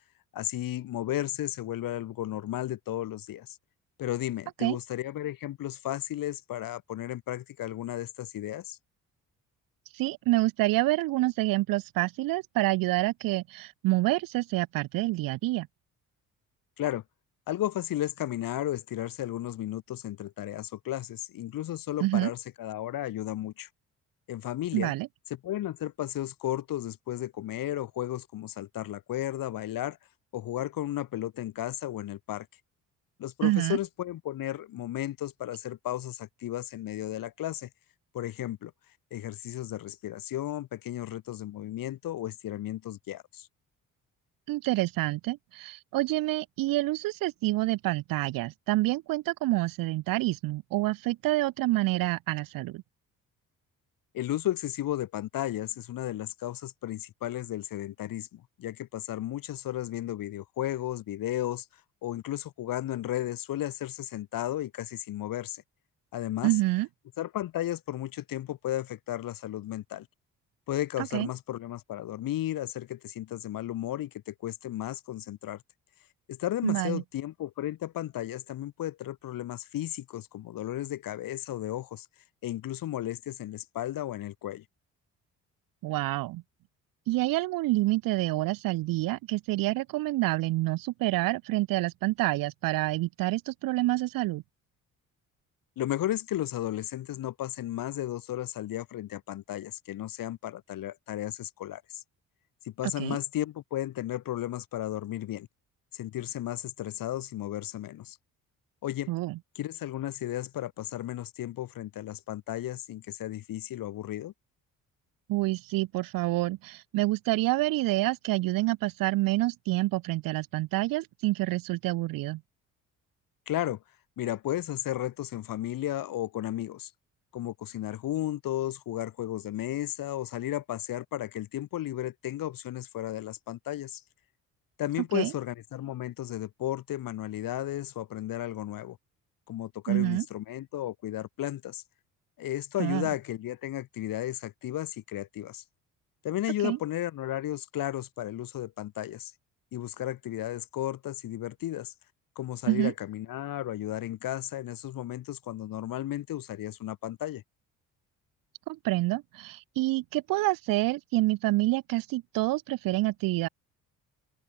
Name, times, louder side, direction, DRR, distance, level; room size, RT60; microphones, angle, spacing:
voice 1, 0.3-3.6 4.0-8.8 16.8-17.0 17.5-23.7 24.3-24.9 25.4-30.0 30.3-32.5 33.2-37.7 38.1-38.7 39.1-43.5 54.1-61.7 62.0-65.6 66.1-66.5 67.2-70.1 70.7-75.6 76.3-82.1 82.4-84.6 95.8-101.8 102.6-105.5 105.9-108.2 108.8-109.1 109.5-114.3 123.5-123.8 124.2-126.9 127.3-134.0 134.8-139.0 139.5-141.8 142.4-145.6 146.2-149.3 149.7-151.9 152.4-157.4, left 13 dB, 50° left, 0.8 m, -34 dB
voice 2, 9.9-15.7 22.0-22.3 24.7-25.1 33.4-33.8 44.5-52.8 66.4-66.9 71.1-71.3 76.6-77.0 85.8-86.4 87.1-94.4 103.0-103.2 109.1-109.4 115.3-122.4 135.1-135.3 139.9-140.3 142.8-143.1 146.6-146.8 152.7-152.9 158.7-163.5, right 18 dB, 55° right, 0.5 m, -27 dB
open air
hypercardioid pair, 50°, 42 cm